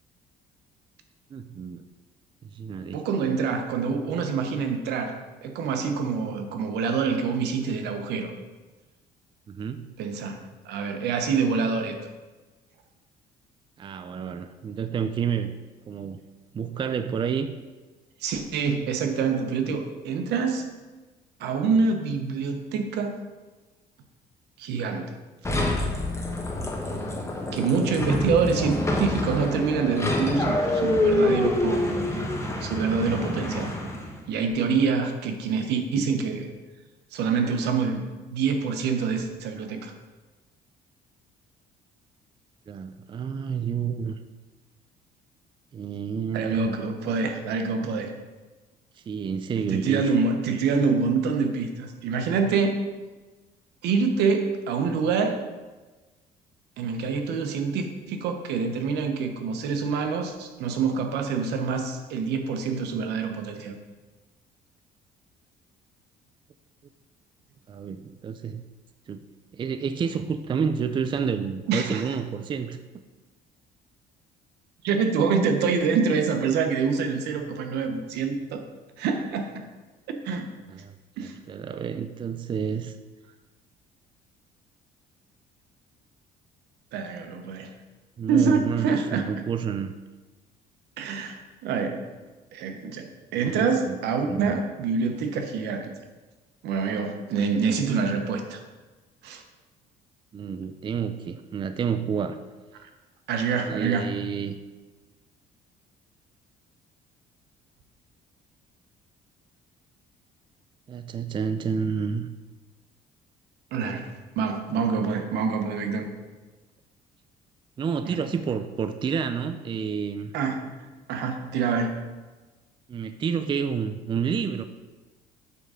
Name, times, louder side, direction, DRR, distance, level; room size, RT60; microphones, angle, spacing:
voice 1, 1.3-1.8 2.4-3.0 9.5-9.9 13.8-15.5 15.9-16.2 16.5-17.5 42.7-44.2 45.7-46.7 49.0-50.1 67.7-68.6 69.1-69.2 69.5-72.8 80.7-83.0 88.2-89.9 93.4-94.0 94.3-94.6 100.3-102.4 103.6-104.6 110.9-112.3 117.8-120.3 122.9-124.6, right 6 dB, 30° right, 9 dB, 0.4 m, -29 dB
voice 2, 2.9-8.3 10.0-10.4 10.6-12.0 18.2-20.7 21.4-23.2 24.6-25.1 27.5-32.3 32.6-33.7 34.3-36.5 37.1-38.0 38.3-39.9 46.3-48.1 49.6-52.9 53.8-55.4 56.8-63.7 71.7-72.1 74.8-78.6 79.0-79.7 80.2-80.5 81.2-81.4 86.9-87.7 88.3-89.2 91.0-92.0 92.5-95.9 96.6-98.6 99.2-99.4 102.8-102.9 103.3-104.1 113.7-114.1 114.3-116.1 118.1-118.2 120.3-122.0, right 5 dB, 80° right, 5 dB, 0.9 m, -26 dB
sound 1, 25.4-34.2, left 1 dB, 15° left, 1.4 m, -26 dB
8.4 x 3.7 x 5.5 m, 1.3 s
cardioid pair, 110°, 17 cm